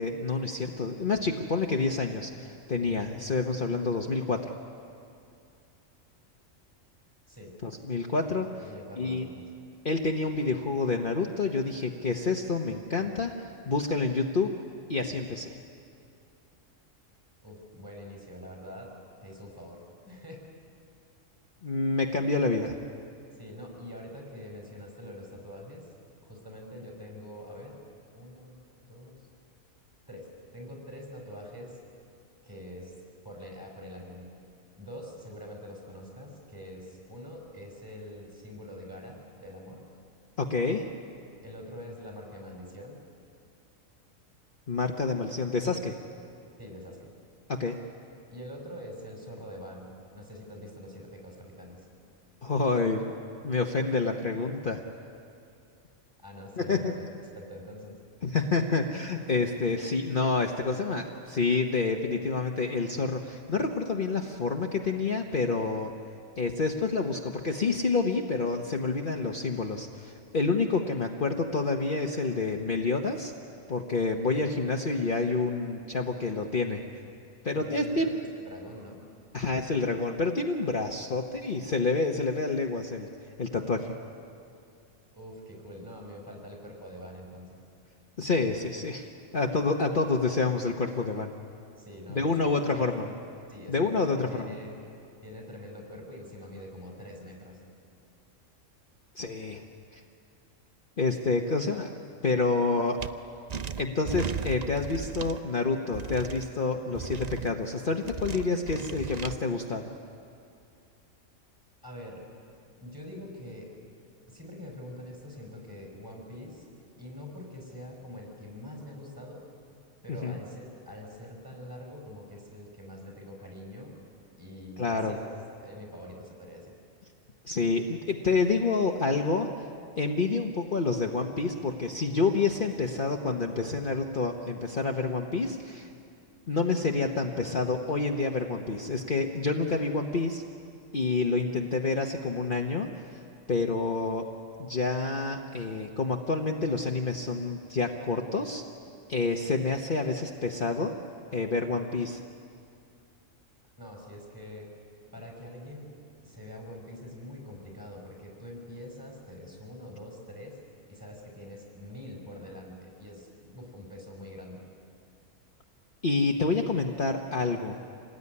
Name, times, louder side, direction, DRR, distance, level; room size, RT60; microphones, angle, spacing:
voice 1, 0.0-4.5 7.6-8.5 9.0-9.3 9.8-14.5 14.9-15.5 21.6-22.7 40.4-40.9 44.7-46.0 47.5-47.8 52.4-53.1 53.4-54.8 56.6-56.9 58.2-65.9 66.4-73.3 73.7-76.8 77.4-78.1 79.3-83.1 83.4-83.9 88.2-91.3 92.1-93.1 93.7-94.5 99.1-99.6 99.9-100.0 101.0-101.9 102.2-103.0 103.8-109.8 120.1-120.4 124.8-125.2 127.4-129.5 130.0-135.9 136.5-140.4 140.9-143.2 143.5-144.2 144.6-148.6 149.1-150.9 151.3-152.2 166.0-167.9, left 3 dB, 45° left, 2 dB, 1.3 m, -28 dB
voice 2, 8.6-9.5 17.4-18.9 19.2-20.4 23.3-25.9 26.2-27.8 28.1-28.5 28.9-29.2 30.1-31.8 32.4-32.9 33.2-34.3 34.8-39.8 41.4-43.0 46.6-47.1 48.3-51.9 56.2-58.0 77.5-79.0 85.1-87.6 91.8-92.8 93.5-94.7 95.2-97.6 111.8-112.3 112.8-113.7 114.3-116.6 117.0-119.4 120.0-124.0 124.4-125.3 125.6-126.7 153.8-154.7 155.1-155.9 156.2-160.6 160.9-164.6, left 1 dB, 15° right, -1 dB, 6.1 m, -44 dB
sound 1, 103.0-103.1 103.5-105.4 105.9-106.5 106.9-107.5 108.0-109.3, right 7 dB, 45° right, 0.6 m, -36 dB
26.5 x 19.5 x 9.8 m, 2.5 s
omnidirectional pair, 1.3 m